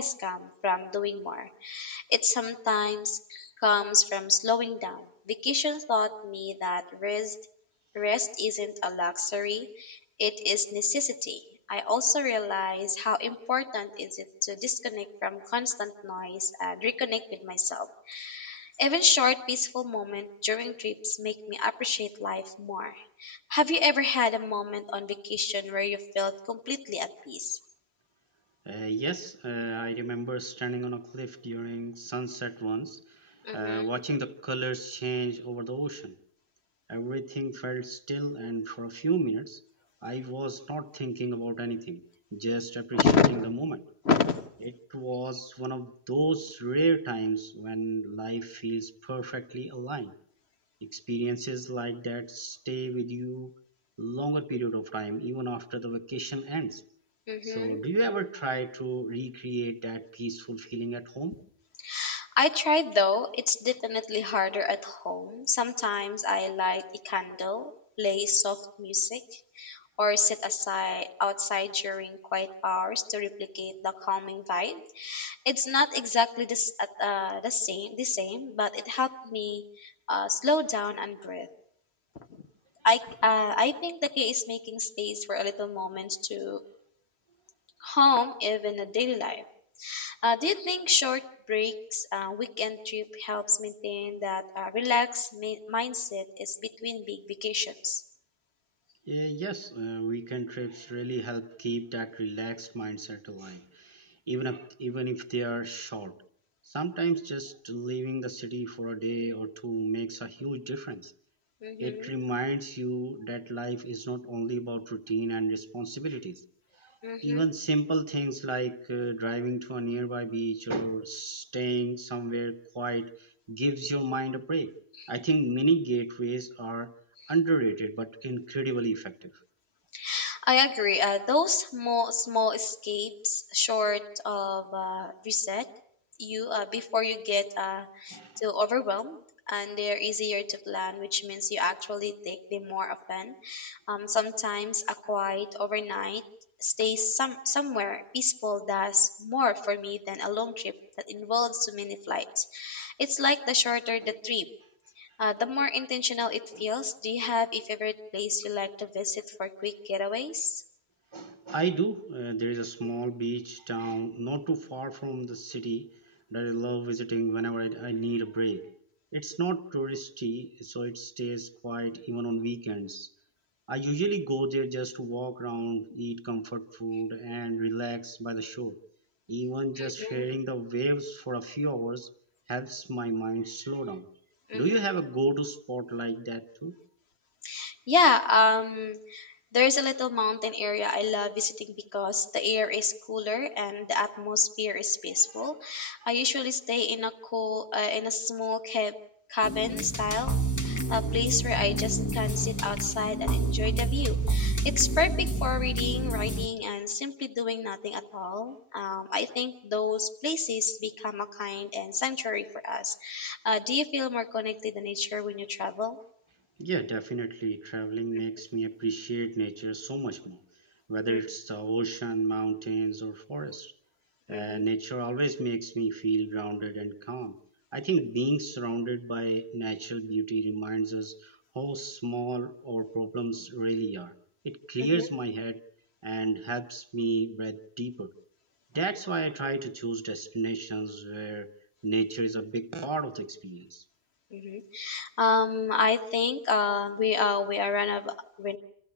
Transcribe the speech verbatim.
come from doing more. It sometimes comes from slowing down. Vacation taught me that rest rest isn't a luxury, it is necessity. I also realize how important is it to disconnect from constant noise and reconnect with myself. Even short peaceful moments during trips make me appreciate life more. Have you ever had a moment on vacation where you felt completely at peace? Uh, yes, uh, I remember standing on a cliff during sunset once, uh, Mm-hmm. watching the colors change over the ocean. Everything felt still, and for a few minutes, I was not thinking about anything, just appreciating the moment. It was one of those rare times when life feels perfectly aligned. Experiences like that stay with you longer period of time, even after the vacation ends. So, Mm-hmm. do you ever try to recreate that peaceful feeling at home? I tried though, it's definitely harder at home. Sometimes I light a candle, play soft music, or sit aside outside during quiet hours to replicate the calming vibe. It's not exactly this at uh, the same the same, but it helped me uh, slow down and breathe. I uh, I think the key is making space for a little moments to home even in daily life. Uh, do you think short breaks, uh, weekend trip helps maintain that uh, relaxed mi- mindset is between big vacations? Yeah, yes, uh, weekend trips really help keep that relaxed mindset alive, even if even if they are short. Sometimes just leaving the city for a day or two makes a huge difference. It Mm-hmm. reminds you that life is not only about routine and responsibilities. Mm-hmm. Even simple things like uh, driving to a nearby beach or staying somewhere quiet gives your mind a break. I think mini gateways are underrated but incredibly effective. I agree. Uh, those small small escapes, short of uh, reset you uh, before you get uh, too overwhelmed, and they're easier to plan, which means you actually take them more often. Um, sometimes a quiet overnight stay some somewhere peaceful does more for me than a long trip that involves too many flights. It's like the shorter the trip, uh, the more intentional it feels. Do you have a favorite place you like to visit for quick getaways? I do. Uh, there is a small beach town not too far from the city that I love visiting whenever I, I need a break. It's not touristy, so it stays quiet even on weekends. I usually go there just to walk around, eat comfort food, and relax by the shore. Even just hearing the waves for a few hours helps my mind slow down. Do you have Mm-hmm. a go to spot like that too? Yeah, um, there's a little mountain area I love visiting because the air is cooler and the atmosphere is peaceful. I usually stay in a cool, uh, in a small cab cabin style, a place where I just can sit outside and enjoy the view. It's perfect for reading, writing, and simply doing nothing at all. Um, I think those places become a kind and sanctuary for us. Uh, do you feel more connected to nature when you travel? Yeah, definitely. Traveling makes me appreciate nature so much more, whether it's the ocean, mountains, or forests. Uh, Mm-hmm. Nature always makes me feel grounded and calm. I think being surrounded by natural beauty reminds us how small our problems really are. It clears my head and helps me breathe deeper. That's why I try to choose destinations where nature is a big part of the experience. Mm-hmm. Um, I think uh, we uh, we are run of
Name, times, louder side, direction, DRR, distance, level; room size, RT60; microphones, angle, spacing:
voice 1, 0.0-7.4 7.9-27.6 33.4-33.9 42.9-43.4 44.0-44.5 57.3-57.8 61.8-67.7 68.0-81.5 82.8-86.6 87.8-89.4 89.8-98.0 111.6-112.1 117.0-117.5 129.9-135.7 136.2-139.2 139.5-146.2 146.6-150.7 151.1-154.5 155.0-160.6 179.8-180.3 184.5-184.8 187.4-198.9 199.3-200.3 200.6-216.0 218.1-218.2 221.1-221.2 224.3-224.6 234.8-235.1 244.3-248.6, left 5 dB, 75° left, 9 dB, 1.4 m, -29 dB
voice 2, 28.6-36.2 36.9-39.6 40.0-42.1 42.3-43.8 44.6-50.1 50.8-53.5 54.0-56.8 57.4-61.4 99.1-106.2 106.7-111.1 111.8-116.4 116.8-116.9 117.2-124.7 125.1-126.9 127.3-129.3 138.1-138.4 156.5-156.6 161.1-165.9 166.3-168.7 169.1-173.1 173.7-178.8 179.3-182.1 182.5-184.1 184.5-186.8 195.2-195.5 216.6-220.4 220.9-223.7 224.3-227.4 227.7-234.1 234.4-235.6 236.0-238.1 238.7-241.5 241.8-243.8, right 3 dB, 30° right, 9 dB, 0.9 m, -31 dB
sound 1, 199.4-206.5, right 2 dB, 20° left, 0.8 m, -29 dB
27.5 x 15.0 x 8.4 m, 0.68 s
omnidirectional pair, 1.1 m